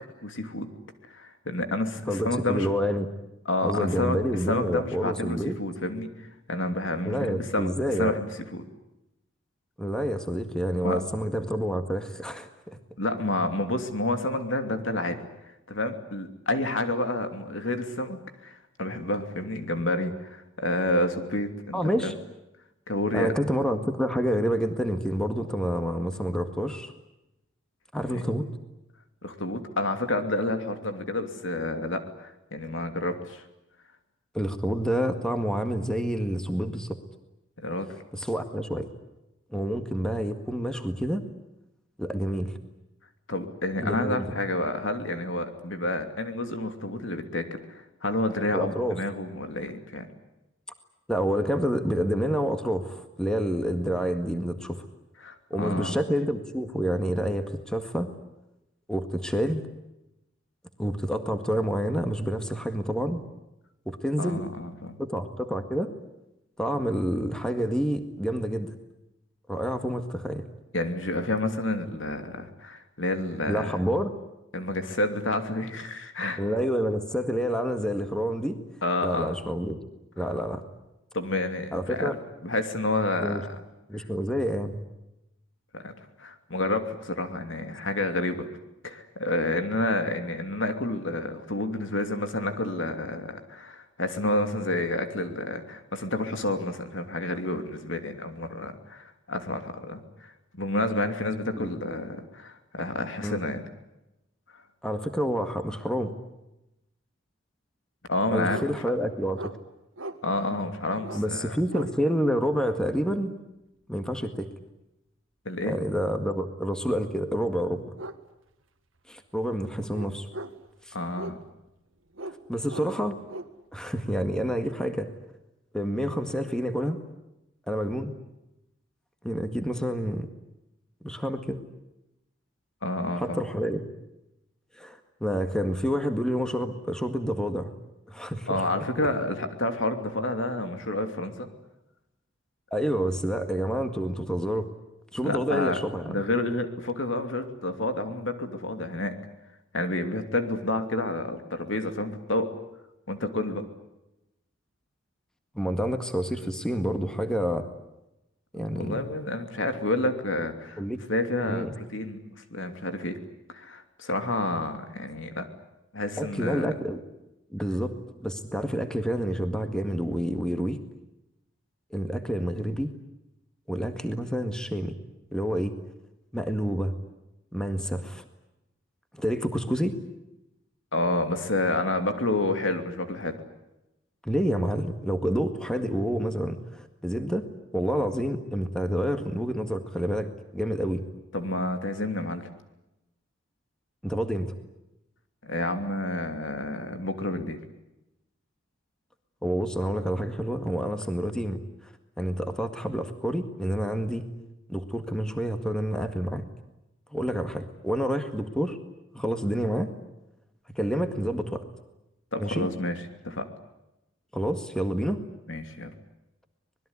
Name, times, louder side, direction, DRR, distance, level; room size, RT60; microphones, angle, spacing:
voice 1, 0.2-0.7 1.1-2.7 3.4-4.2 4.5-8.6 10.8-11.0 13.0-15.2 15.7-22.1 22.9-23.4 28.1-28.2 29.2-33.4 37.6-37.9 43.3-50.1 55.2-56.0 64.2-65.0 70.7-73.8 74.5-76.4 78.8-79.3 81.1-82.2 82.4-83.6 83.9-84.0 85.7-85.9 86.2-88.4 88.8-103.7 108.1-108.6 110.2-111.6 115.4-115.7 120.9-121.4 132.8-133.4 138.5-141.5 145.2-145.8 146.0-149.1 149.7-152.5 153.1-153.6 158.7-160.8 161.1-163.2 163.5-165.5 165.9-166.7 180.9-183.3 191.3-192.5 195.4-197.6 212.3-213.0 213.2-213.5 215.5-215.9, left 2 dB, 70° left, 7 dB, 2.9 m, -29 dB
voice 2, 2.1-3.1 3.6-5.6 7.0-8.2 9.8-12.8 21.7-22.1 23.1-26.9 27.9-28.5 34.3-37.0 38.1-38.9 39.5-41.2 42.0-42.5 43.8-44.3 48.5-49.0 51.1-54.9 55.5-58.1 58.9-59.6 60.8-63.2 63.9-64.4 65.0-65.9 66.6-68.7 69.5-70.4 73.5-74.1 76.4-78.6 79.0-79.8 80.2-80.6 81.7-82.1 83.2-83.4 83.9-84.8 101.6-101.7 103.2-103.4 104.8-106.1 108.3-109.5 111.1-113.3 113.9-114.5 115.6-117.8 119.1-120.3 120.9-121.0 122.5-123.2 123.7-125.1 125.7-127.0 127.7-128.1 129.2-130.3 131.0-131.6 133.2-133.9 134.8-137.7 138.1-138.6 142.7-144.7 145.1-146.2 155.5-157.7 158.5-159.0 160.8-161.0 161.4-161.8 166.2-167.0 167.5-168.0 168.2-170.8 171.9-172.9 173.7-175.0 175.3-175.7 176.3-176.9 177.5-178.2 179.2-179.9 184.2-187.5 187.7-191.0 194.0-194.5 199.4-201.6 202.2-204.2 204.7-206.4 207.1-208.8 209.1-209.9 210.8-211.6 212.4-212.7 214.3-215.2, equal, 5° left, 7 dB, 1.8 m, -28 dB
sound 1, 108.5-108.7 109.3-109.6 110.0-110.2 111.0-111.2 111.7-111.9 113.9-114.2 117.0-117.1 118.0-118.2 118.5-118.6 119.0-119.3 119.9-120.7 121.1-121.7 122.1-122.4 122.7-123.5, right 1 dB, 85° right, 1.8 m, -38 dB
26.0 x 21.0 x 9.8 m, 0.90 s
head